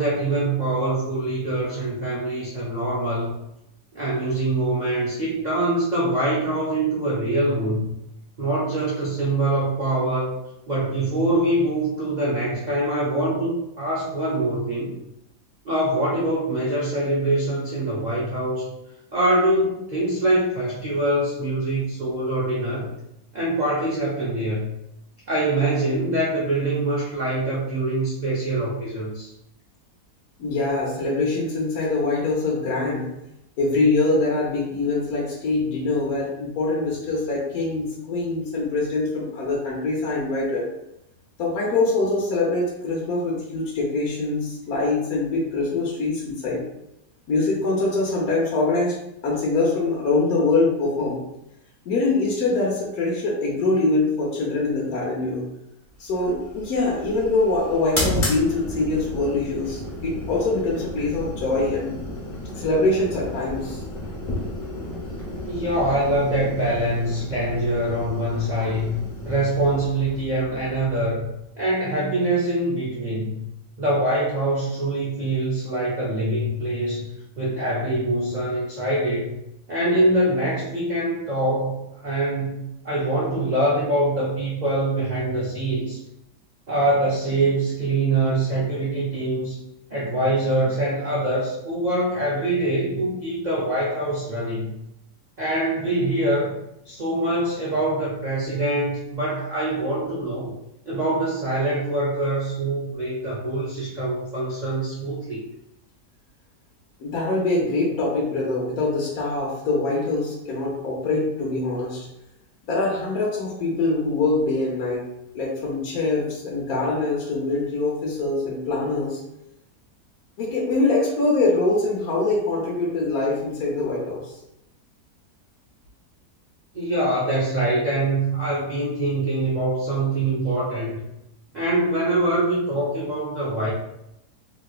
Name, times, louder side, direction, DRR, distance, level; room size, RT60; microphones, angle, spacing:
voice 1, 0.0-3.3 3.9-7.8 8.4-10.4 10.7-15.0 15.6-18.7 19.1-22.9 23.3-24.7 25.3-29.3 65.5-69.0 69.2-71.3 71.6-73.5 73.8-77.1 77.4-79.4 79.7-86.0 86.7-89.6 89.9-94.7 95.4-96.5 96.8-100.5 100.9-105.4 126.7-131.0 131.5-133.7, right 1 dB, 90° right, -8 dB, 0.3 m, -24 dB
voice 2, 30.4-33.1 33.6-40.7 41.4-46.6 47.3-48.9 49.2-51.2 51.9-55.5 56.0-62.0 62.5-63.8 107.0-112.1 112.7-115.0 115.3-119.2 120.4-124.4, left 3 dB, 70° left, -4 dB, 1.2 m, -23 dB
sound 1, 56.1-71.4, left 1 dB, 35° left, 1.1 m, -33 dB
3.1 x 2.9 x 2.3 m, 0.85 s
omnidirectional pair, 1.8 m